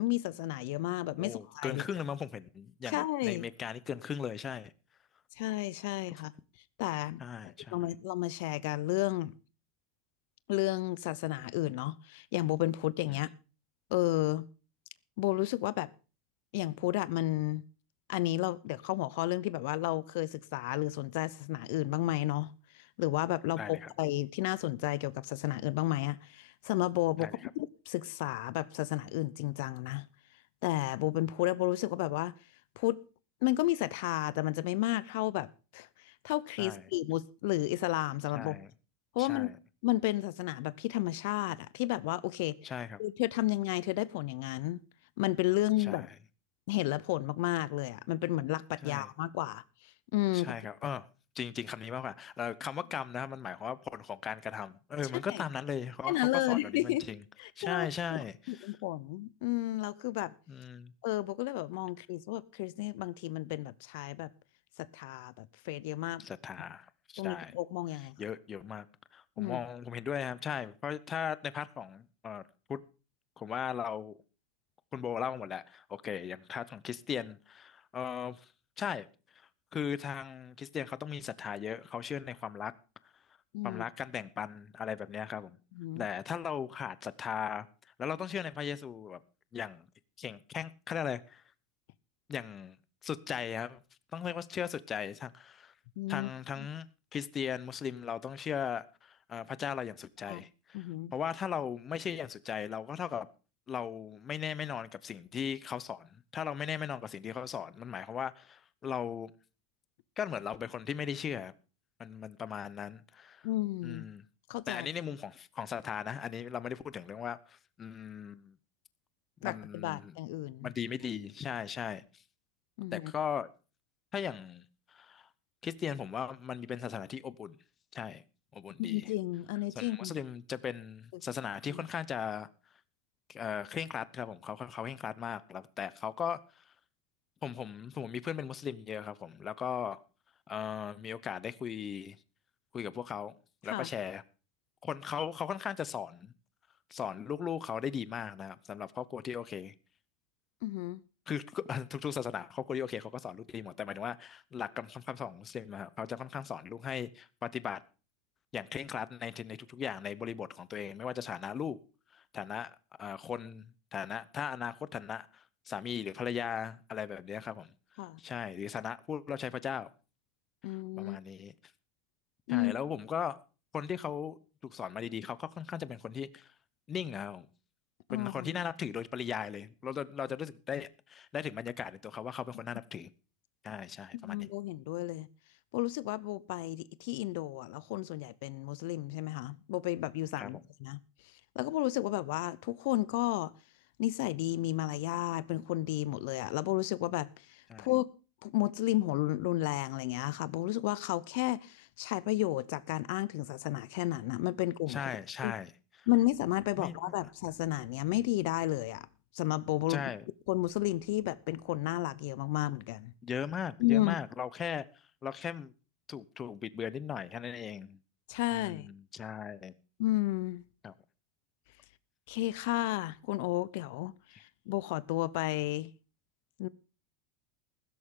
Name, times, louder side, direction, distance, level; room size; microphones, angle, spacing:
voice 1, 0.0-1.8 2.9-3.4 5.4-6.3 6.8-7.2 7.7-9.3 10.5-13.3 13.9-14.5 15.2-15.9 16.5-17.6 18.1-27.3 27.6-30.0 30.6-32.3 32.8-33.0 33.4-38.6 39.1-39.5 39.8-42.7 43.0-44.8 45.2-46.1 46.7-49.6 50.1-50.6 55.3-55.4 56.1-57.0 57.4-60.3 61.0-64.3 64.8-66.2 67.2-68.1 69.4-69.6 83.5-83.8 85.8-86.0 96.0-96.3 100.3-100.4 100.7-101.1 113.4-114.1 114.5-114.9 119.4-120.7 122.8-123.1 128.8-130.2 131.7-131.8 143.6-143.9 150.6-151.0 168.0-168.2 170.6-171.2 172.5-172.7 178.1-178.5 184.1-185.3 185.7-191.0 191.6-193.5 194.0-198.1 198.4-205.1 205.4-205.5 206.1-209.1 209.3-210.0 210.5-213.1 213.8-214.2 218.3-218.9 220.0-220.6 222.3-225.9 226.6-226.7, left 18 dB, 65° left, 0.6 m, -32 dB
voice 2, 1.2-4.7 7.2-7.9 13.1-13.3 23.6-23.9 27.2-27.3 36.6-36.8 38.3-38.7 39.2-39.5 42.6-43.0 45.8-46.1 48.8-49.1 50.3-51.1 51.3-57.2 57.6-58.8 60.5-60.9 66.2-67.5 68.2-68.9 69.1-72.4 72.7-72.8 73.4-74.2 74.9-78.5 78.8-79.1 79.7-82.7 83.6-85.6 85.9-87.7 88.0-89.2 89.5-89.9 90.2-91.4 92.3-92.8 93.0-93.8 94.1-95.7 96.1-96.9 97.1-103.3 103.7-109.3 110.2-111.5 112.0-113.5 113.8-114.2 114.7-118.6 119.4-120.2 120.6-122.0 122.9-123.5 124.1-124.6 124.9-125.3 125.6-127.6 127.9-128.2 128.5-129.1 129.8-132.5 133.3-136.6 137.4-140.0 140.5-142.2 142.7-143.3 143.6-144.2 144.8-146.3 146.9-149.7 151.3-157.8 158.5-161.8 162.1-162.7 163.0-167.7 168.2-169.9 171.0-171.5 172.5-173.4 173.7-174.4 174.6-176.5 176.9-177.5 178.1-183.1 183.6-184.5 190.4-190.6 197.7-197.9 204.9-205.7 206.0-206.1 206.8-207.0 209.9-210.3 213.2-214.8 215.2-215.7 216.1-218.0 218.5-219.7 220.8-220.9, left 8 dB, 25° left, 0.7 m, -38 dB
15.5 x 13.0 x 3.7 m
supercardioid pair, 150°, 0 cm